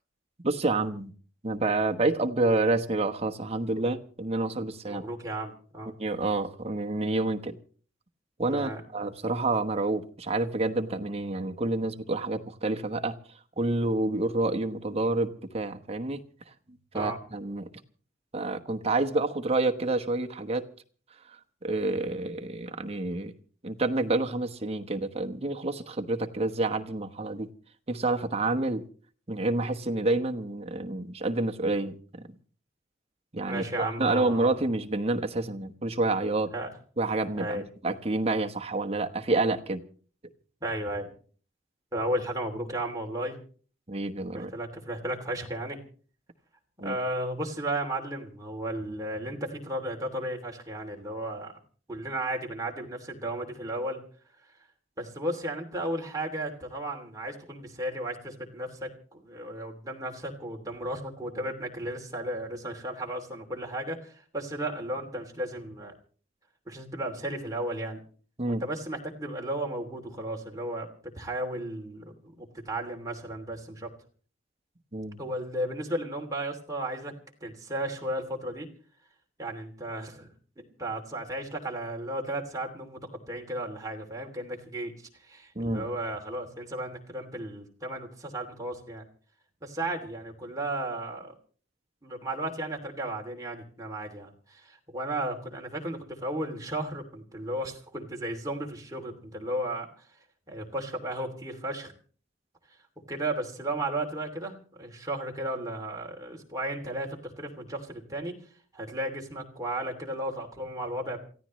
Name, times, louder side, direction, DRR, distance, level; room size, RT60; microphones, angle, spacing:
voice 1, 0.4-1.1 1.4-5.0 6.0-7.5 8.4-13.2 13.6-16.2 16.9-17.7 18.3-20.7 21.6-23.3 23.6-27.5 27.9-28.8 29.3-31.9 33.3-36.5 37.0-39.8 43.9-44.5 46.8-47.0 68.4-68.6 74.9-75.2 85.5-85.9, right 2 dB, 35° right, 5 dB, 1.1 m, -28 dB
voice 2, 4.9-5.9 8.5-8.8 16.9-17.2 33.5-34.7 36.5-36.7 37.4-37.6 40.6-41.1 41.9-43.4 44.3-45.8 46.8-51.5 51.9-54.0 55.0-65.9 66.7-68.0 68.5-70.9 71.2-73.9 75.2-77.1 77.4-78.7 79.4-80.3 80.6-83.0 83.3-89.0 89.6-91.3 92.0-99.9 100.5-101.9 103.1-108.4 108.7-111.2, right 1 dB, 20° right, 1 dB, 2.9 m, -34 dB
28.0 x 15.0 x 3.2 m, 0.43 s
head